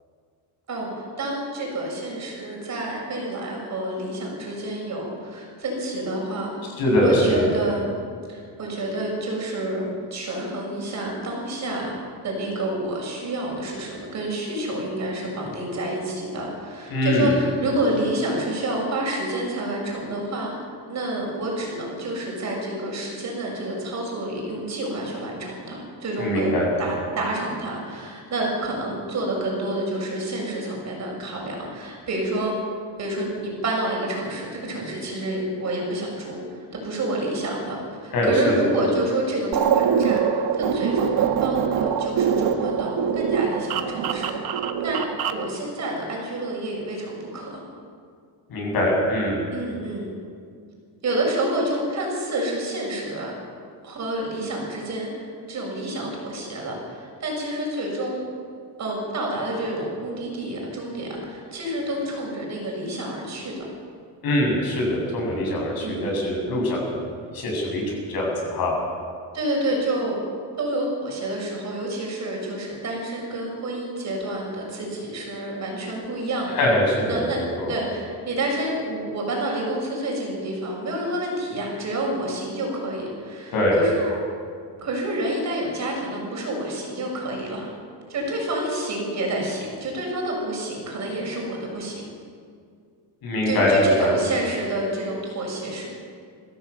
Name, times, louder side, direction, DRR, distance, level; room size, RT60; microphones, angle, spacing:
voice 1, 0.7-6.5 7.0-7.9 8.3-11.9 12.2-20.5 20.9-26.5 26.8-32.5 33.0-44.3 44.8-45.0 45.3-47.6 49.5-50.1 51.0-53.3 53.8-58.3 58.8-63.6 65.8-66.2 69.3-70.2 70.6-76.6 77.0-84.1 84.8-87.7 88.1-92.0 93.5-95.9, right 1 dB, 40° right, -1 dB, 6.8 m, -28 dB
voice 2, 6.8-7.5 16.9-17.4 26.2-26.7 38.1-38.6 48.5-49.4 64.2-68.7 76.5-77.7 83.5-83.8 93.2-94.1, left 1 dB, 55° left, -1 dB, 7.4 m, -22 dB
sound 1, 39.5-45.5, right 7 dB, 55° right, 1.5 m, -23 dB
21.5 x 15.5 x 8.5 m, 2.2 s
cardioid pair, 160°, 43 cm